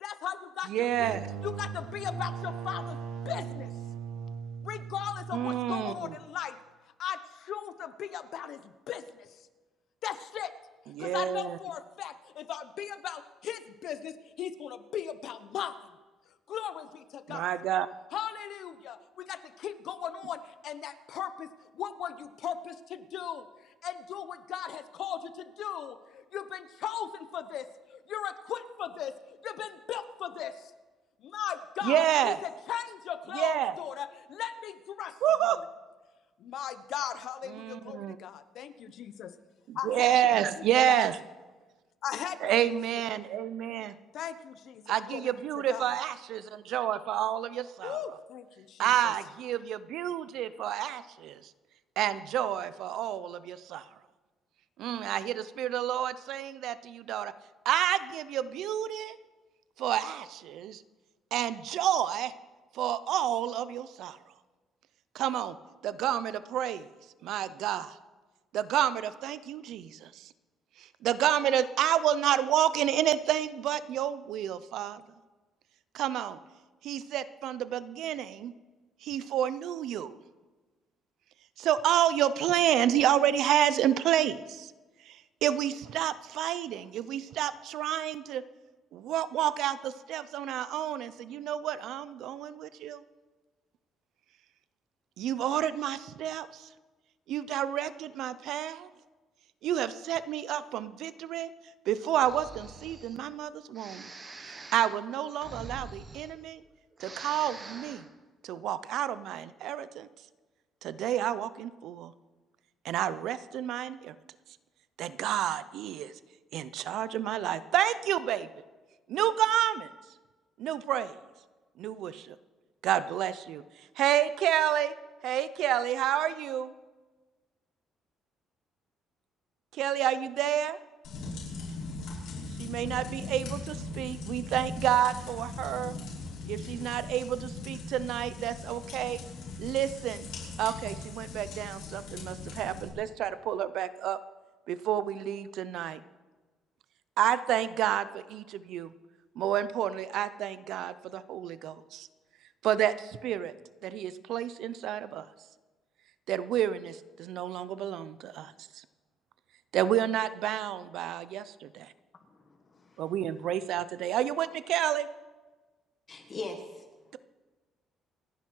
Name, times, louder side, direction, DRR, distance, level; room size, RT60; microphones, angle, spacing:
voice 1, 0.0-0.7 1.0-3.0 3.2-3.7 4.6-6.6 7.0-9.3 10.0-10.5 11.0-15.9 16.5-17.5 18.1-30.7 31.2-35.2 36.4-39.3 39.7-41.0 42.0-42.5 44.1-45.9 47.8-49.1, left 9 dB, 55° left, 12 dB, 0.9 m, -38 dB
voice 2, 0.7-1.2 5.3-6.1 11.0-11.6 17.3-17.9 31.8-32.4 33.3-33.7 35.2-35.6 37.5-38.2 39.7-41.1 42.4-43.9 44.9-48.0 48.8-51.4 52.0-53.8 54.8-57.3 57.6-59.2 59.8-60.8 61.3-62.3 62.7-64.2 65.1-65.6 65.8-66.9 67.2-67.9 68.5-70.3 70.8-75.0 75.9-76.4 76.8-78.5 79.0-80.2 81.6-84.7 85.1-88.4 88.9-93.0 95.2-96.7 97.3-98.9 99.6-101.5 101.9-104.1 104.4-106.6 107.0-108.0 108.4-110.1 110.8-112.1 112.8-114.1 115.0-116.1 116.5-118.5 119.1-119.9 120.6-121.2 121.8-122.4 122.8-123.6 124.0-124.9 125.2-126.7 129.7-130.8 132.6-135.9 136.5-139.2 139.6-140.3 140.6-144.2 144.7-146.0 147.2-148.9 149.4-152.1 152.6-153.5 153.8-155.3 156.3-158.8 159.7-161.9 163.0-165.1, right 11 dB, 65° right, 15 dB, 0.7 m, -29 dB
sound 1, 0.9-6.4, right 6 dB, 85° right, 1.7 m, -39 dB
Breathing, 102.2-103.2 103.7-106.7 106.9-108.1, right 3 dB, 20° right, 1.2 m, -46 dB
sound 2, 131.0-142.9, left 3 dB, 85° left, 5.9 m, -40 dB
voice 3, 162.5-163.1 166.1-166.8, left 3 dB, 25° left, 4 dB, 1.5 m, -41 dB
28.0 x 10.5 x 4.6 m, 1.3 s
cardioid pair, 170°, 0 cm